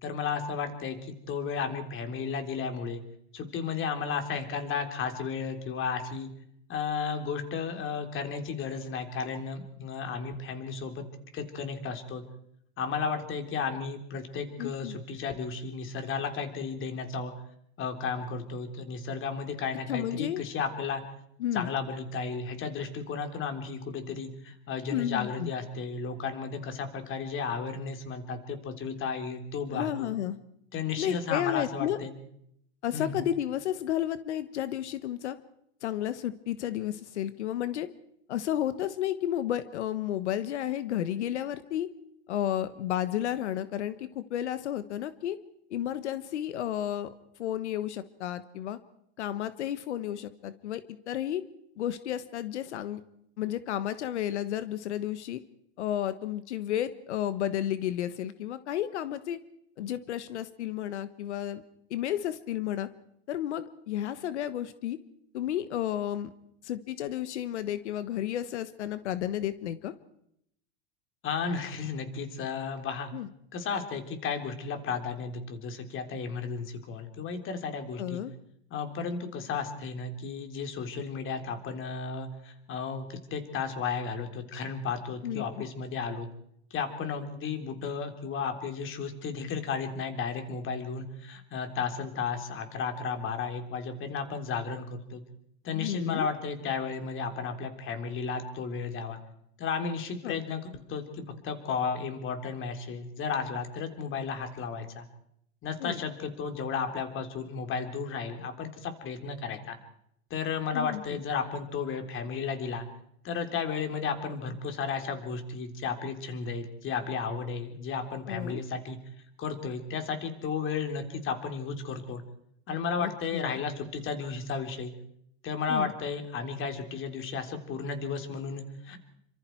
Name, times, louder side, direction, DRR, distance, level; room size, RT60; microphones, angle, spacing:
voice 1, 0.0-3.0 3.3-6.3 6.7-11.1 11.3-12.2 12.8-17.3 17.8-21.0 21.5-30.1 30.7-32.1 32.9-33.2 71.2-73.1 73.5-78.2 78.7-86.3 86.7-95.2 95.6-99.2 99.6-105.1 105.6-109.8 110.3-112.9 113.2-119.0 119.4-122.2 122.7-124.9 125.4-129.0, left 5 dB, 35° left, 6 dB, 3.6 m, -33 dB
voice 2, 14.6-15.0 19.9-20.4 21.4-21.7 24.9-25.5 29.7-30.4 31.0-32.0 32.8-35.4 35.8-37.9 38.3-41.9 42.3-45.4 45.7-47.1 47.4-48.8 49.2-51.4 51.8-53.0 53.4-55.4 55.8-59.4 59.8-61.6 61.9-62.9 63.3-65.0 65.3-66.3 66.6-69.9 73.1-73.3 78.0-78.3 85.2-85.6 95.7-96.3 100.2-100.4 105.8-106.0 110.7-111.2 118.3-118.6 123.0-123.6 125.7-125.9, left 11 dB, 90° left, 12 dB, 1.3 m, -32 dB
28.5 x 25.0 x 4.7 m, 0.75 s
supercardioid pair, 125°, 33 cm